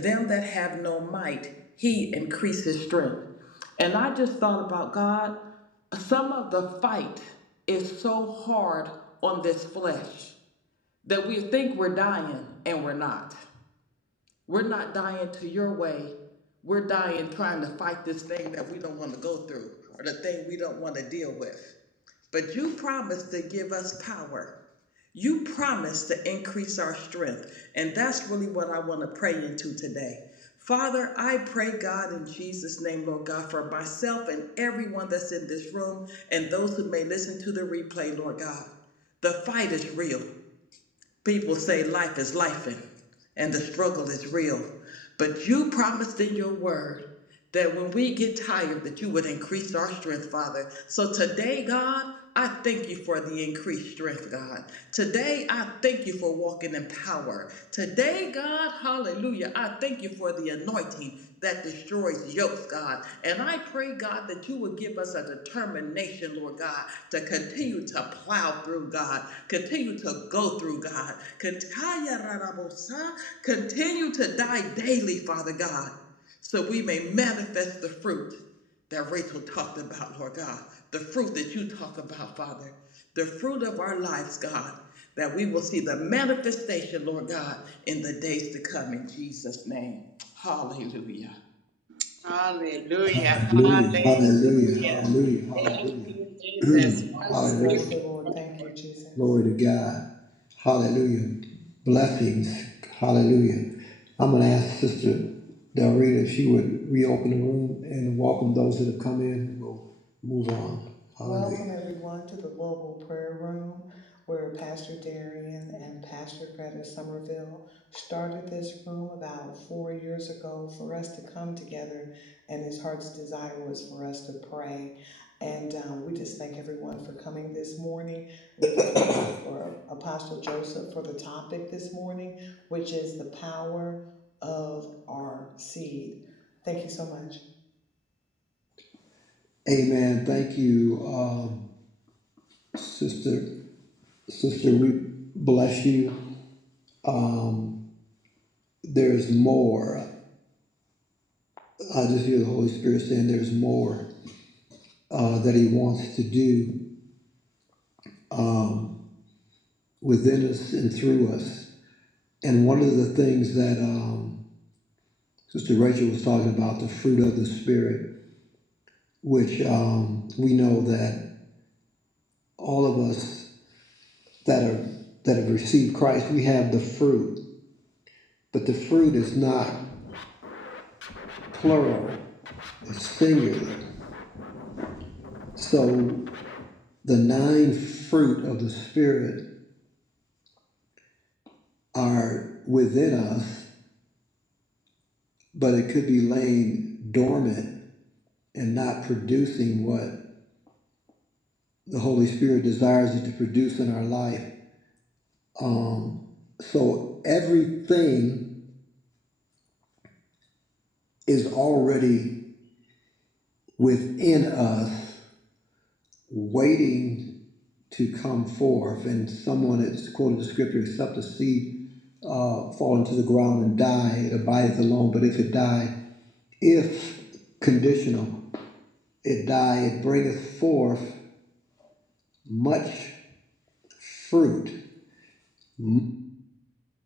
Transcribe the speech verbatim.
them that have no might, he increases strength. And I just thought about God, some of the fight is so hard on this flesh that we think we're dying and we're not. We're not dying to your way. We're dying trying to fight this thing that we don't want to go through or the thing we don't want to deal with. But you promised to give us power. You promised to increase our strength. And that's really what I want to pray into today. Father, I pray, God, in Jesus' name, Lord God, for myself and everyone that's in this room and those who may listen to the replay, Lord God. The fight is real. People say life is lifing and the struggle is real. But you promised in your word that when we get tired, that you would increase our strength, Father. So today, God, I thank you for the increased strength, God. Today, I thank you for walking in power. Today, God, hallelujah, I thank you for the anointing that destroys yokes, God. And I pray, God, that you would give us a determination, Lord God, to continue to plow through, God. Continue to go through, God. Continue to die daily, Father God, so we may manifest the fruit that Rachel talked about, Lord God. The fruit that you talk about, Father. The fruit of our lives, God, that we will see the manifestation, Lord God, in the days to come, in Jesus' name. Hallelujah. Hallelujah. Hallelujah. Hallelujah. Hallelujah. Hallelujah. Hallelujah. Thank you, Jesus. Glory to God. Hallelujah. Blessings. Hallelujah. I'm going to ask Sister Del Rita if she would reopen the room and welcome those that have come in. We'll move on. Hallelujah. Welcome everyone to the Global Prayer Room, where Pastor Darian and Pastor Greta Somerville started this room about four years ago for us to come together, and his heart's desire was for us to pray. And um, we just thank everyone for coming this morning. We thank for Apostle Joseph for the topic this morning, which is the power of our seed. Thank you so much. Amen. Thank you, um, Sister. Sister, we bless you. Um, there's more. I just hear the Holy Spirit saying there's more uh, that he wants to do um, within us and through us. And one of the things that um, Sister Rachel was talking about, the fruit of the Spirit, which um, we know that all of us that are that have received Christ, we have the fruit. But the fruit is not plural, it's singular. So the nine fruit of the Spirit are within us, but it could be laying dormant and not producing what the Holy Spirit desires it to produce in our life. Um, so everything is already within us, waiting to come forth. And someone has quoted the scripture, except the seed uh, fall into the ground and die, it abideth alone. But if it die, if conditional, it die, it bringeth forth much fruit.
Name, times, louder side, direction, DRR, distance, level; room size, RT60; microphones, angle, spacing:
voice 1, 0.0-1.4 1.8-3.2 3.5-5.3 5.9-7.3 7.7-8.9 9.2-10.3 11.1-13.5 14.5-16.1 16.6-19.7 20.0-21.7 22.3-24.5 25.1-30.2 30.7-38.7 39.2-40.3 41.2-42.8 43.4-47.0 47.5-52.1 52.4-61.1 61.4-75.9 76.4-78.3 78.9-80.6 80.9-82.7 83.2-90.0 90.4-91.4, left 3 dB, 55° left, 6 dB, 0.7 m, -29 dB
voice 2, 91.9-95.1 95.6-97.4 97.6-97.8, right 5 dB, 80° right, 10 dB, 0.5 m, -28 dB
voice 3, 93.1-96.0 96.6-97.0 97.3-97.8 99.2-100.0 100.6-101.4 101.9-105.3 105.7-109.8 110.2-110.8 111.2-111.5 128.7-129.4 139.7-141.7 142.7-143.5 144.3-146.4 147.0-147.8 148.8-150.1 151.8-154.4 155.1-156.7 158.3-158.9 160.0-161.6 162.4-164.4 165.5-168.0 169.2-171.3 172.6-173.4 174.5-175.0 175.2-177.3 178.5-179.9 181.5-182.2 182.9-183.8 184.8-185.0 185.6-186.3 187.0-189.4 191.9-193.6 195.5-197.7 198.5-200.2 201.9-204.5 205.6-206.1 206.6-208.5 211.3-212.3 213.8-215.2 216.3-217.3 217.9-221.7 222.2-225.9 226.6-227.1 227.6-228.7 229.2-231.2 232.5-233.1 234.0-234.8 235.8-236.0, left 1 dB, 20° left, 0 dB, 0.5 m, -23 dB
voice 4, 97.5-99.2 111.2-133.9 134.4-137.4, left 1 dB, 35° left, 2 dB, 1.5 m, -36 dB
Scratching (performance technique), 178.9-179.3 179.6-182.2 182.5-186.6, left 3 dB, 85° left, 0.8 m, -41 dB
8.3 x 5.1 x 6.0 m, 0.86 s
head